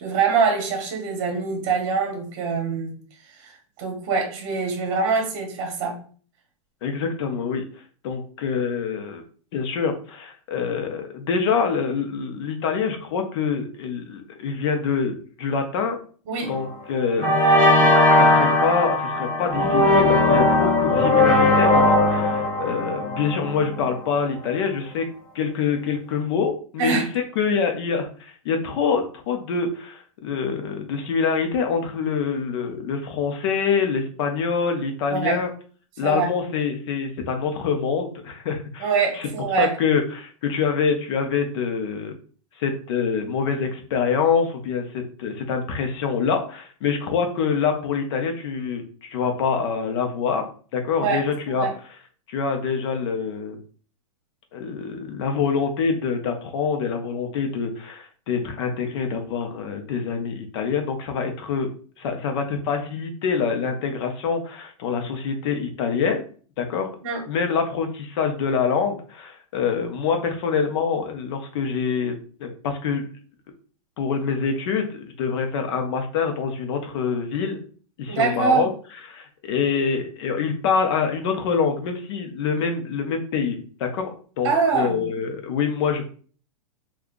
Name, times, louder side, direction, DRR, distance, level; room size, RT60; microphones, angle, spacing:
voice 1, 0.0-2.9 3.4-3.5 3.8-6.0 16.3-16.5 26.8-27.0 35.1-35.4 36.0-36.3 38.8-39.7 51.0-51.2 51.6-51.7 67.0-67.2 78.1-78.6 84.4-85.0, right 5 dB, 35° right, 2 dB, 1.0 m, -23 dB
voice 2, 6.8-7.6 8.0-9.2 9.5-16.0 16.5-17.3 17.7-25.1 25.3-27.1 27.3-35.5 36.0-38.9 39.1-39.3 39.6-42.1 42.6-50.4 50.7-52.0 52.3-53.6 54.5-61.7 62.0-66.2 66.6-66.9 67.3-72.1 72.4-73.0 74.0-77.6 78.0-78.7 79.1-84.1 84.4-86.0, left 6 dB, 50° left, 5 dB, 0.7 m, -25 dB
sound 1, 16.4-16.7 17.2-24.0, left 2 dB, 20° left, 0.9 m, -18 dB
2.8 x 2.4 x 3.7 m, 0.42 s
supercardioid pair, 155°, 18 cm